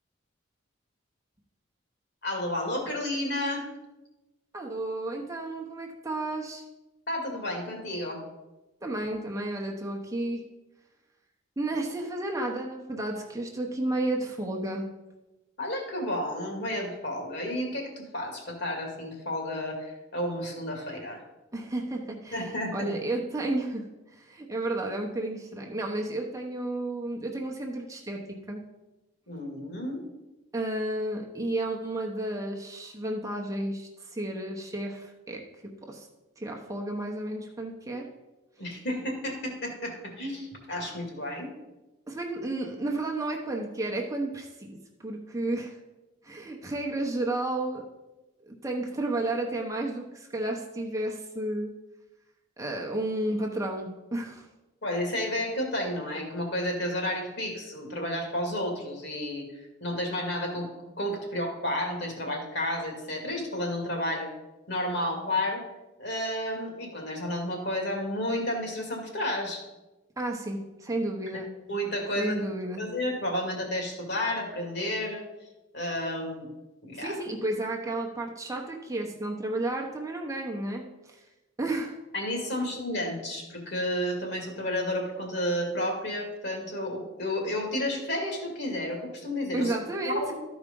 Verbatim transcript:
Alô, alô, Carolina. Alô, então como é que estás? Está tudo bem contigo? Também, também, olha, estou aqui nem sem fazer nada, na verdade, que eu estou aqui meia de folga. Olha que bom, meia de folga. E o que é que tu fazes para estar assim de folga a uma segunda-feira? Olha, eu tenho, é verdade, é um bocadinho estranho. Não, mas eu tenho, eu tenho um centro de estética, Hum, ah, e é uma das vantagens de ser chefe é que posso tirar folga mais ou menos quando quero. Acho muito bem. Se bem que, hum, na verdade, não é quando quero, é quando preciso, porque, regra geral, tenho que trabalhar até mais do que se calhar se tivesse ah, um patrão. Pois, essa é a ideia que eu tenho, não é? Que uma coisa é teres horário fixo, trabalhar para os outros e não tens mais nada com, com que te preocupar, não tens trabalho de casa, etcétera. Isto falando de um trabalho normal, claro. Hum, e quando és dona de uma coisa, há muita administração por trás. Ah, sim, sem dúvida, Muita coisa sem a dúvida. fazer, provavelmente até estudar, aprender. hum, Sim, yeah. sim, e depois há aquela parte chata que é se não trabalhar também não ganho, não é? Ah, nisso somos semelhantes, porque também sou trabalhadora por conta própria, portanto, eu, eu tiro as férias que eu quiser, é o que eu costumo dizer, eu sou Exatamente.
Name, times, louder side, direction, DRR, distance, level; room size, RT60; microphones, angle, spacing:
voice 1, 2.2-3.7 7.1-8.2 15.6-21.2 22.3-23.0 29.3-30.0 38.6-41.5 54.8-59.5 59.8-60.7 61.0-64.3 64.7-65.6 66.0-69.6 71.7-72.4 72.8-75.2 75.7-76.5 76.9-77.2 82.1-89.7 90.1-90.3, left 1 dB, 55° left, 1 dB, 2.3 m, -31 dB
voice 2, 4.5-6.7 8.8-10.4 11.6-14.9 21.5-28.6 30.5-36.1 36.4-38.1 42.1-45.8 46.2-47.8 48.5-51.7 52.6-54.5 70.2-71.5 72.2-72.9 76.9-81.2 81.6-82.0 89.5-90.3, right 2 dB, 15° right, 0 dB, 0.9 m, -32 dB
13.0 x 4.8 x 5.3 m, 1.1 s
head